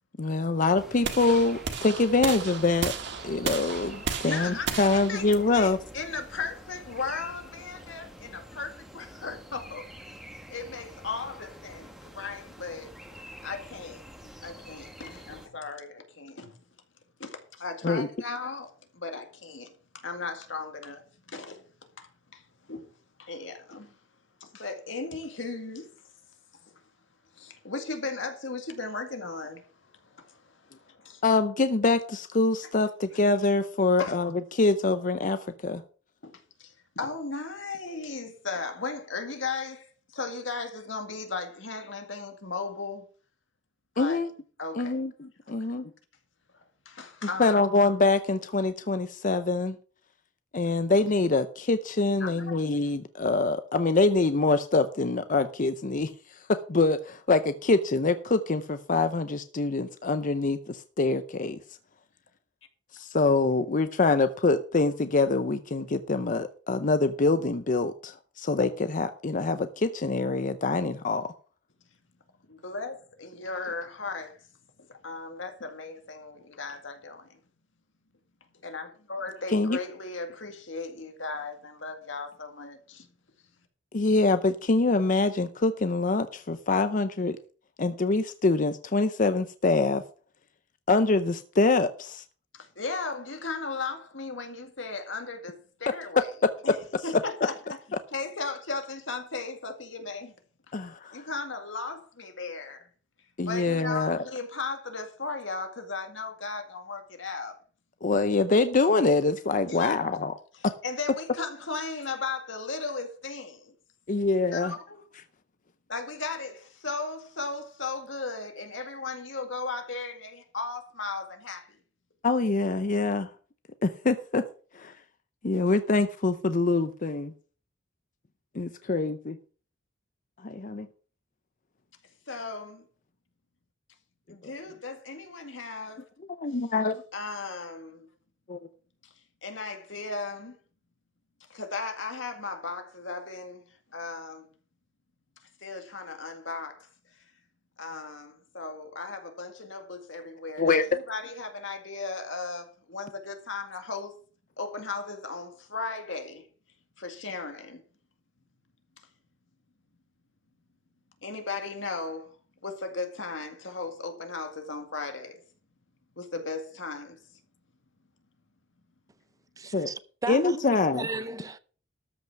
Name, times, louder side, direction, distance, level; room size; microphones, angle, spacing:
voice 1, 0.2-2.9 3.2-5.8 17.8-18.1 31.2-35.8 44.0-44.3 44.8-45.9 47.4-49.8 50.5-61.6 62.9-71.3 79.5-79.8 83.9-87.4 87.8-90.0 90.9-92.2 95.9-96.0 96.7-97.0 100.7-101.2 103.4-104.2 108.0-110.3 114.1-114.7 122.2-123.3 123.8-124.5 124.7-124.9 125.4-127.3 128.5-129.4 130.4-130.9 134.4-134.5 136.4-137.0 138.5-138.6 150.6-150.9 169.7-169.9 170.3-171.1, left 3 dB, 45° left, 0.6 m, -25 dB
sound 1, 0.8-15.5, equal, ahead, 1.3 m, -47 dB
sound 2, 1.0-7.1, right 5 dB, 65° right, 1.5 m, -35 dB
voice 2, 4.1-10.2 10.5-12.9 13.4-14.0 14.4-16.5 17.2-21.6 22.0-22.9 23.2-24.0 24.4-25.9 26.6-26.8 27.3-31.2 34.0-34.1 36.2-39.9 40.1-43.1 44.0-44.2 44.6-45.0 45.5-45.7 46.9-47.6 52.2-52.4 72.5-74.4 74.8-77.4 78.6-83.1 92.5-96.3 96.6-96.8 97.0-97.6 98.1-100.3 101.1-102.8 103.5-107.6 109.7-110.0 110.8-113.7 114.5-115.0 115.9-121.8 132.3-132.9 134.3-136.0 137.1-138.1 139.4-140.6 141.5-143.6 143.9-144.5 145.6-146.9 147.8-154.2 154.6-156.5 157.0-157.8 161.2-162.3 162.6-165.4 166.2-167.2, left 4 dB, 85° left, 2.1 m, -36 dB
voice 3, 169.6-171.6, right 3 dB, 20° right, 0.6 m, -36 dB
13.0 x 6.0 x 5.9 m
head